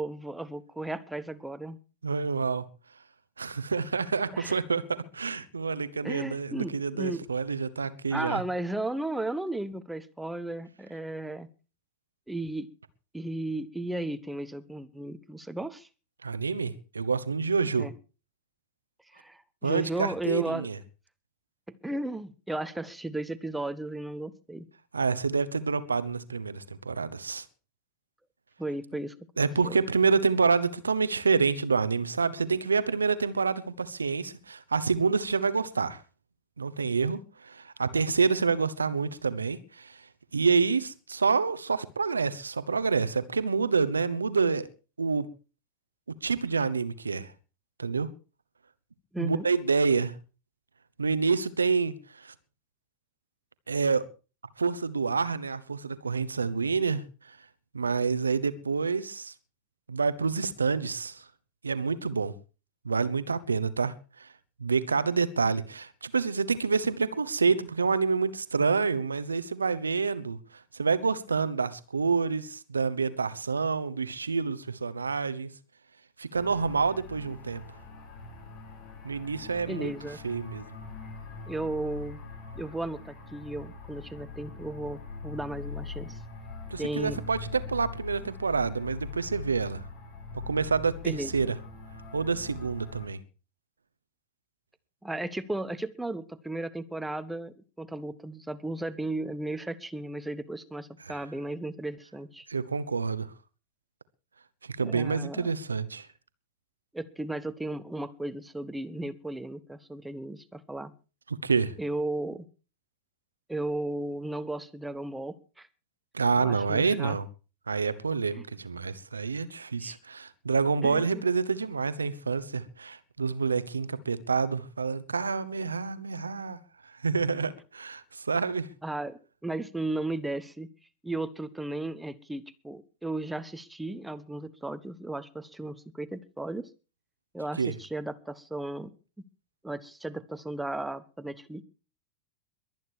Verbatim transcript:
Eu vou, eu vou correr atrás agora. Foi mal. Foi mal. Eu falei que eu não, ia, não queria dar spoiler, já tá aqui. Ah, já. Mas eu não, eu não ligo pra spoiler. É... E, e, e aí, tem mais algum anime que você gosta? Anime? Eu gosto muito de Jojo. É. Jojo, eu, eu acho que assisti dois episódios e não gostei. Ah, você deve ter dropado nas primeiras temporadas. Foi, foi isso que aconteceu. É porque a primeira temporada é totalmente diferente do anime, sabe? Você tem que ver a primeira temporada com paciência. A segunda você já vai gostar. Não tem erro. A terceira você vai gostar muito também. E aí só, só progressa, só progressa. É porque muda, né? Muda o, o tipo de anime que é. Entendeu? Uhum. Muda a ideia. No início tem é, a força do ar, né? A força da corrente sanguínea. Mas aí depois vai para os stands. E é muito bom. Vale muito a pena, tá? Ver cada detalhe. Tipo assim, você tem que ver sem preconceito, porque é um anime muito estranho, mas aí você vai vendo, você vai gostando das cores, da ambientação, do estilo dos personagens. Fica normal depois de um tempo. No início é Beleza. muito feio mesmo. Eu, eu vou anotar aqui, eu, quando eu tiver tempo, eu vou, vou dar mais uma chance. Se você Tem... quiser, você pode até pular a primeira temporada, mas depois você vê ela. Pra começar da terceira. Beleza. Ou da segunda também. Ah, é tipo, é tipo Naruto. A primeira temporada, enquanto a luta dos abusos é, bem, é meio chatinha, mas aí depois começa a ficar bem mais interessante. Eu concordo. Fica bem ah, mais interessante. Eu, mas eu tenho uma coisa sobre, meio polêmica, sobre animes pra falar. O quê? Eu, eu não gosto de Dragon Ball. Ah, não, aí não. Aí é polêmica demais. Aí é difícil. Dragon Ball ele representa demais a infância dos molequinhos encapetados, falando Kamehameha. Sabe? Ah, mas não me desce. E outro também é que, tipo, eu já assisti alguns episódios. Eu acho que eu assisti uns cinquenta episódios. Eu que? assisti a adaptação. Eu assisti a adaptação da, da Netflix.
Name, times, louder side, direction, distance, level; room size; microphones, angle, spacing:
voice 1, 0.0-1.8 4.3-4.6 6.0-7.3 8.1-11.5 12.3-12.7 13.1-15.9 17.8-17.9 19.1-20.7 21.7-24.7 28.6-29.1 29.6-29.8 49.1-49.5 79.7-80.2 81.5-82.2 82.5-86.2 86.8-87.2 91.0-91.5 95.0-102.5 104.8-105.5 106.9-110.9 111.8-112.5 113.5-115.7 116.4-117.2 118.4-118.5 119.8-120.0 120.8-121.2 128.8-130.7 131.0-136.7 137.3-138.9 139.6-141.6, right 2 dB, 5° right, 1.1 m, -35 dB
voice 2, 2.0-2.6 3.4-8.4 16.2-17.9 19.6-20.8 24.9-27.5 29.4-36.0 36.6-40.0 40.3-44.7 45.0-45.3 46.2-47.3 47.8-48.1 49.2-50.1 51.0-52.3 53.7-54.1 54.6-57.4 57.7-59.3 59.9-61.2 61.6-62.3 62.8-64.3 64.6-70.4 70.7-75.5 76.2-77.6 79.0-79.9 80.2-80.7 86.7-89.8 90.5-91.6 92.1-93.2 101.1-101.2 102.5-103.3 104.6-106.1 111.3-111.7 116.1-117.2 117.7-126.6 127.0-128.7 137.5-137.7, right 5 dB, 75° right, 1.1 m, -28 dB
Synthetic Space Drone, 76.3-93.1, left 4 dB, 45° left, 3.3 m, -42 dB
22.5 x 9.3 x 4.6 m
figure-of-eight pair, 90°, 0 cm